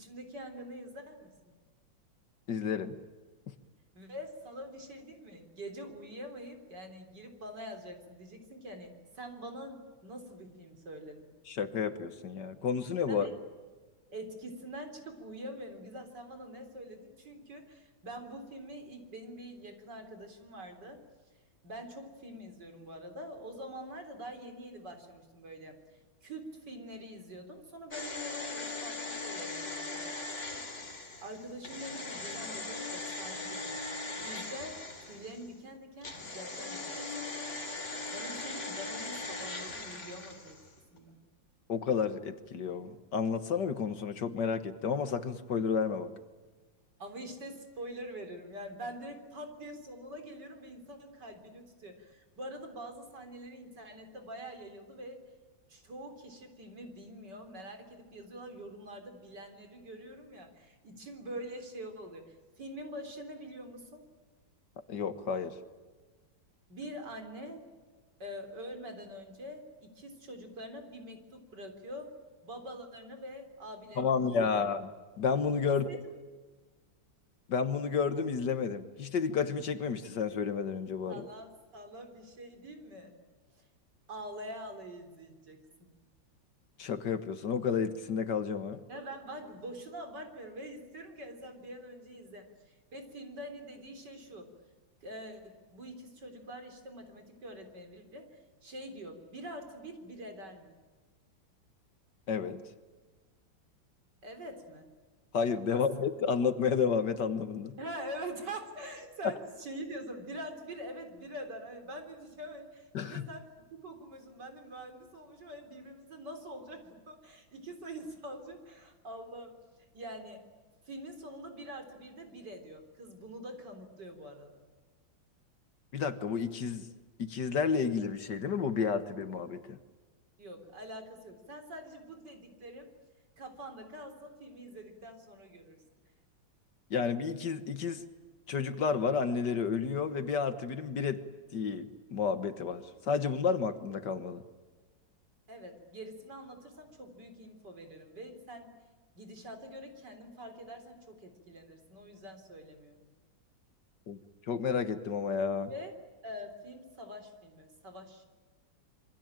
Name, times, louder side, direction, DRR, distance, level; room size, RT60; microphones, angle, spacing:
voice 1, 0.0-1.5 3.9-11.3 13.1-13.4 14.1-21.0 21.6-25.8 26.2-30.7 31.2-33.9 34.2-37.0 38.1-40.6 40.9-41.2 47.0-55.2 55.7-64.0 66.7-67.6 68.2-72.1 72.4-74.5 75.6-76.0 81.1-83.1 83.6-83.7 84.1-85.9 88.9-94.5 95.0-100.8 104.2-104.9 105.7-105.8 107.8-113.4 113.8-119.5 119.9-120.4 120.8-124.6 130.4-132.9 133.4-135.8 145.5-148.8 149.2-153.0 155.7-155.9 156.2-158.3, equal, 60° right, 6 dB, 4.3 m, -45 dB
voice 2, 2.5-3.0 11.5-13.3 41.7-46.1 64.9-65.6 74.0-74.9 75.2-75.9 77.5-81.3 86.8-88.8 102.3-102.6 105.3-107.8 112.9-113.3 125.9-126.9 127.2-129.8 136.9-138.0 138.5-141.2 141.5-144.4 154.1-154.2 154.5-155.7, left 6 dB, 60° left, 10 dB, 1.9 m, -31 dB
sound 1, 27.9-35.5 36.0-40.7 41.0-41.1, left 3 dB, 35° left, 3.6 m, -40 dB
27.0 x 24.5 x 8.9 m, 1.3 s
omnidirectional pair, 2.1 m